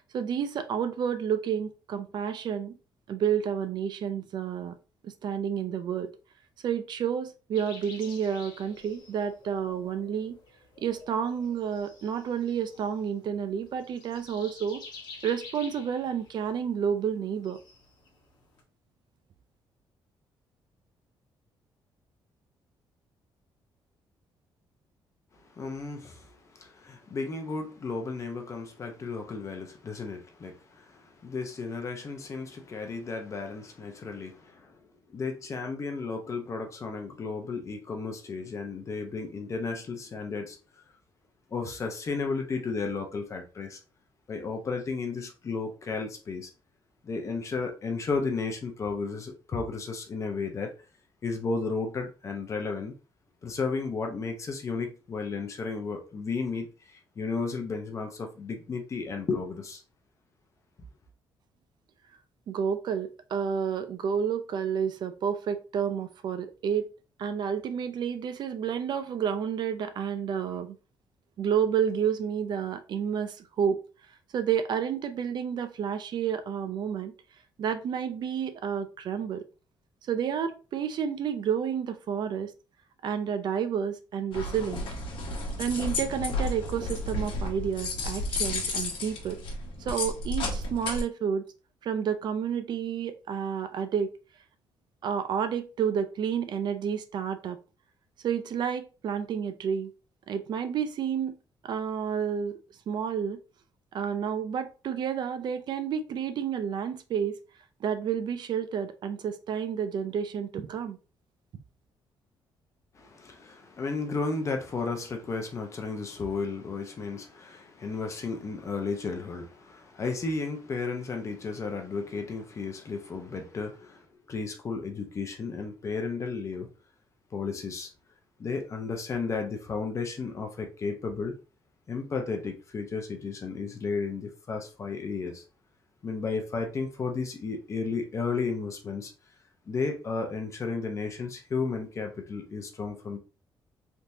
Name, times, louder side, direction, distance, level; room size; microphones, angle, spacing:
voice 1, 0.0-2.7 3.1-4.8 5.0-6.1 6.6-10.4 10.8-14.8 15.2-17.6 62.5-66.9 67.2-70.8 71.4-73.8 74.3-77.1 77.6-79.4 80.1-82.5 83.0-84.9 85.6-89.4 89.8-91.4 91.8-94.1 95.0-97.6 98.2-99.9 100.3-101.4 101.6-102.6 102.9-103.4 103.9-107.4 107.8-111.0 111.5-111.6, right 7 dB, 55° right, 0.4 m, -30 dB
sound 1, 7.5-18.6, left 4 dB, 50° left, 1.1 m, -50 dB
voice 2, 25.6-34.7 35.1-40.6 41.5-43.8 44.3-46.5 47.0-50.7 51.2-52.9 53.4-59.8 112.9-126.7 127.3-127.9 128.4-131.3 131.9-135.4 136.0-139.1 139.7-143.2, left 4 dB, 35° left, 0.7 m, -33 dB
sound 2, 84.3-91.0, left 2 dB, 70° left, 1.0 m, -32 dB
3.5 x 2.8 x 2.7 m
cardioid pair, 140°, 9 cm